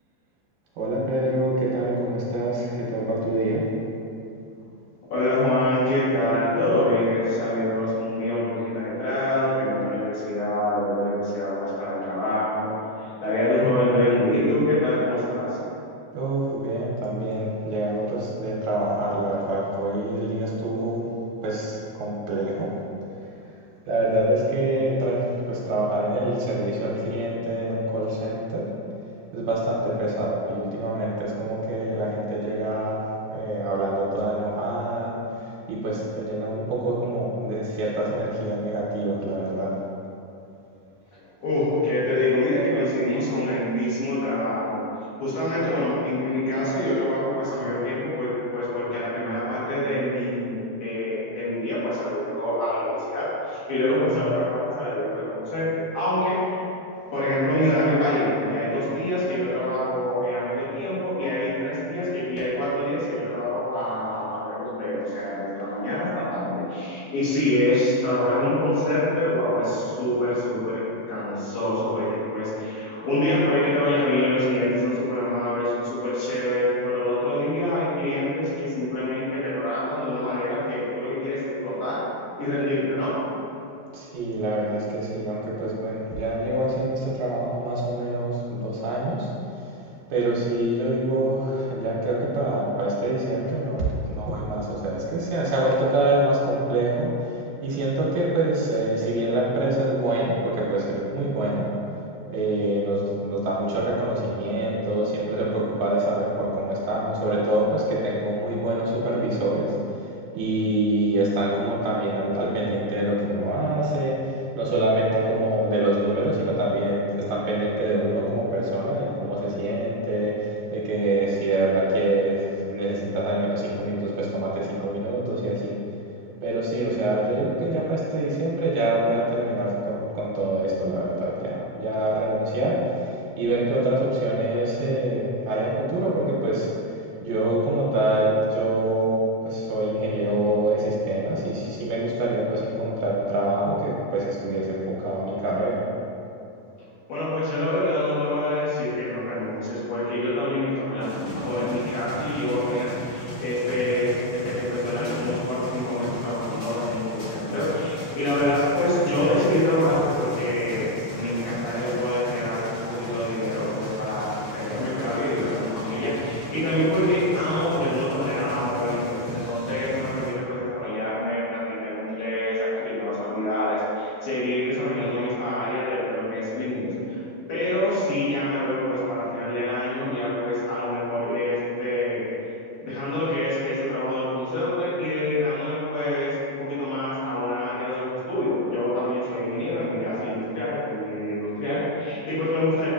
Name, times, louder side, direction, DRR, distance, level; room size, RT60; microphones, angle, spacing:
voice 1, 0.8-3.6 16.1-21.0 21.4-22.7 23.9-28.7 29.3-33.0 33.3-39.7 53.9-54.0 83.9-89.3 90.1-101.7 102.3-109.7 110.3-114.2 114.6-125.8 126.4-136.7 136.9-145.8, right 1 dB, 80° right, -5 dB, 2.1 m, -25 dB
voice 2, 5.1-12.7 13.0-15.6 41.4-44.8 45.2-56.6 57.1-70.8 71.1-82.0 82.4-83.2 147.1-177.2 177.5-182.3 182.8-192.9, left 1 dB, 75° left, -11 dB, 2.8 m, -25 dB
sound 1, 151.0-170.3, left 1 dB, 60° left, 0.8 m, -37 dB
7.5 x 2.6 x 2.5 m, 2.7 s
omnidirectional pair, 3.5 m